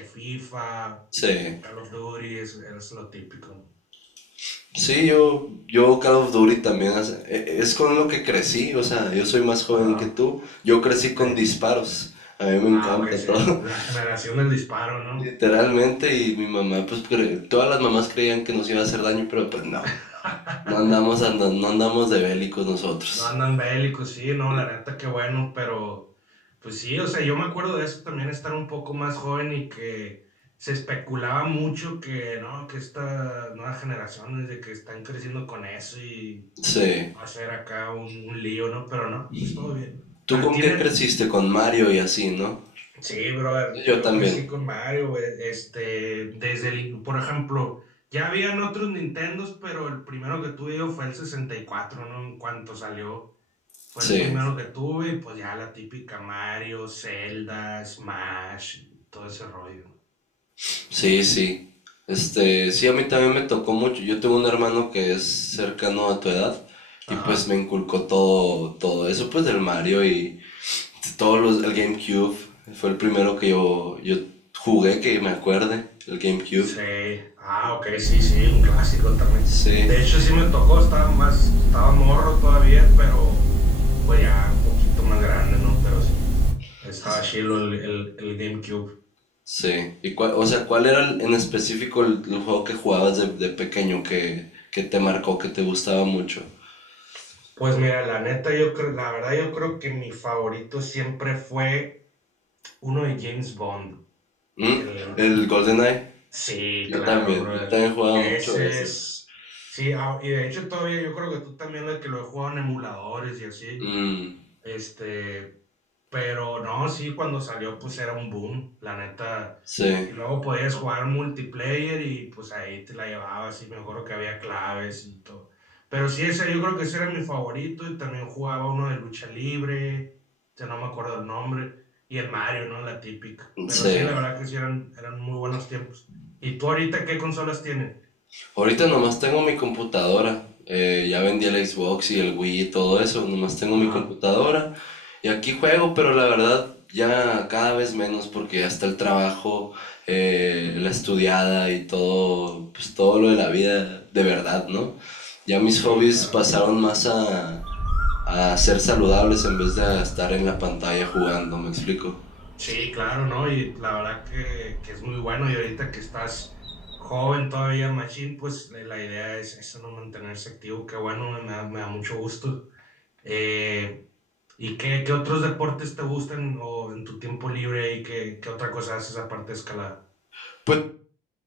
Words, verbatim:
FIFA, Sí. Call of Duty, es, es lo típico. Sí, yo, yo Call of Duty también hace- e- es con lo que crecí, o sea, yo soy más joven que Ajá, tú, yo crecí con sí. disparos, a mí me Ah, ok, encanta sí. todo, La generación del disparo, ¿no? literalmente, y mi mamá, pues cre- todas las mamás creían que nos iba a hacer daño, pero pues no, no andamos, anda- no andamos de bélicos No nosotros. andan bélicos, sí, no, la neta que bueno, pero pues sí, o sea, yo me acuerdo de eso también, estar un poco más joven y que se especulaba mucho que, no, que estas nuevas generaciones de que están creciendo con eso y Sí. va a ser acá un, un lío, ¿no? Pero no, pues todo bien. ¿Tú Ah, con qué tiene, creciste? Con Mario y así, ¿no? sí, brother, Yo yo crecí también. con Mario, güey, este, desde el, por ejemplo, ya habían otros Nintendos, pero el primero que tuve yo fue el sesenta y cuatro, ¿no? En cuanto salió. Fue el Sí. primero que tuve, y pues ya la típica Mario, Zelda, Smash, y todo ese rollo. Sí, sí. Este, sí, a mí también me tocó mucho. Yo tengo un hermano que es cercano a tu edad y pues Ajá. me inculcó todo, todo eso, pues del Mario y todos los, el GameCube. Fue el primero que yo, yo jugué, que me acuerde, el GameCube. Sí. Ah, ok, sí, sí, un clásico también. Sí, De hecho, sí me tocó, estaba más, estaba morro todavía, pero pues ya un poquito más grande, ¿no? Pero sí, estaba chilo el, el, el GameCube. sí. Y cuál, o sea, ¿cuál era el- en específico el, el juego que jugabas de, de pequeño que, que te marcó, que te gustaba mucho? Pues mira, la neta, yo creo, la verdad, yo creo que mi favorito siempre fue uno de James Bond. ¿Mm? El, El GoldenEye. Sí, Yo claro, también, yo brother. también jugaba mucho Ese ese. es. Sí, ah, y de hecho todavía yo creo que tú también lo que lo he jugado en emuladores y así. Mm, Este, pero no, sí, cuando salió pues era un boom, la neta. Y sí. luego podías jugar multiplayer y pues ahí te la llevabas y me acuerdo que había claves y todo. Pero sí, ese yo creo que ese era mi favorito y también jugaba uno de lucha libre, ya no me acuerdo el nombre, y el Mario, ¿no? La típica. Pero sí, la Sí. verdad que sí eran, eran muy buenos tiempos. ¿Y tú ahorita qué consolas tienes? Ahorita nomás tengo mi computadora. Eh, ya vendí el Xbox y el Wii y todo eso. Nomás tengo mi Ajá. computadora. Y aquí juego, pero la verdad ya cada vez menos porque ya está el trabajo, eh, la estudiada y todo, pues todo lo de la vida de verdad, ¿no? Ya mis Sí, hobbies claro. pasaron más a, a ser saludables en vez de estar en la pantalla jugando, ¿me explico? Sí, claro, ¿no? Y la verdad que, que es muy bueno y ahorita que estás joven todavía, Machine, pues la la idea es eso, ¿no? Mantenerse activo, qué bueno, me da, me da mucho gusto. Eh, ¿y qué, qué otros deportes te gustan o en tu tiempo libre y qué, qué otra cosa haces aparte de escalar? Pues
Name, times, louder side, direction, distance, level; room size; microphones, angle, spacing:
voice 1, 0.0-1.0 1.6-3.6 9.7-10.0 11.2-11.4 12.7-15.2 19.8-20.9 23.1-26.0 26.6-30.1 30.6-36.4 37.1-40.0 40.3-40.9 43.0-47.7 48.1-53.2 53.9-58.8 59.1-59.8 67.1-67.4 76.6-83.4 84.0-86.2 86.8-88.8 97.6-101.9 102.8-103.9 104.8-105.2 106.3-107.7 108.1-109.2 109.7-113.8 114.6-115.5 116.1-119.5 120.0-130.0 130.6-131.7 132.1-135.8 136.4-137.9 143.7-144.0 155.7-156.3 162.6-166.5 167.0-172.9 173.2-174.0 174.6-179.9, right 1 dB, 15° right, 1.2 m, -28 dB
voice 2, 1.1-1.5 4.4-13.0 13.3-14.0 15.2-19.8 20.7-23.3 36.6-37.1 39.3-39.7 40.3-42.8 43.7-44.4 54.0-54.4 60.6-61.5 62.1-74.2 74.5-75.8 76.1-76.8 79.5-79.9 86.6-87.2 89.5-89.9 90.2-96.8 97.1-97.3 104.6-106.0 106.9-108.9 109.4-109.8 113.8-114.3 119.7-120.1 133.6-134.1 138.3-140.4 140.7-157.6 158.2-162.1 162.6-162.7 180.3-180.7, left 3 dB, 45° left, 0.8 m, -21 dB
sound 1, 78.0-86.5, equal, 35° right, 1.0 m, -15 dB
Bird, 157.5-167.1, right 1 dB, ahead, 0.7 m, -29 dB
2.3 x 2.2 x 2.8 m
cardioid pair, 110°, 17 cm